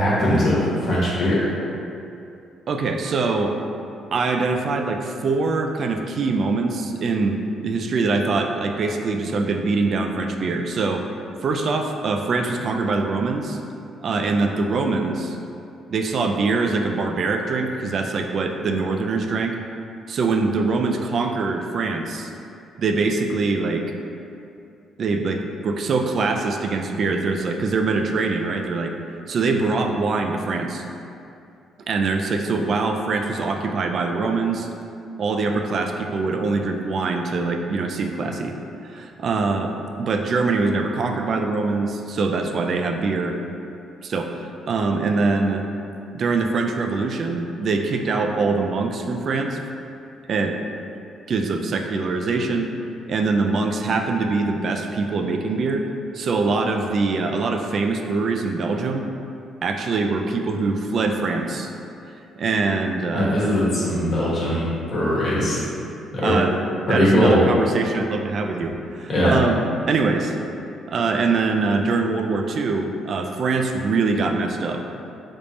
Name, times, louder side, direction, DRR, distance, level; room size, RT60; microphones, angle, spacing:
voice 1, 0.0-1.5 63.1-65.6 66.1-66.4 66.9-67.4 69.1-69.4, equal, 55° left, -7 dB, 1.1 m, -20 dB
voice 2, 2.7-3.5 4.1-11.0 11.4-13.6 14.0-15.4 15.9-19.5 20.1-22.3 22.8-23.8 25.0-28.9 29.3-30.8 31.9-34.7 35.2-38.5 38.8-39.7 40.0-43.3 44.0-45.6 46.1-49.6 50.3-50.5 51.3-52.7 53.1-55.8 56.1-59.1 59.6-61.7 62.4-63.4 66.2-66.5 66.9-69.6 69.9-70.4 70.9-74.8, right 3 dB, 55° right, 4 dB, 0.3 m, -23 dB
3.4 x 3.1 x 2.6 m, 2.6 s
cardioid pair, 80°, 0 cm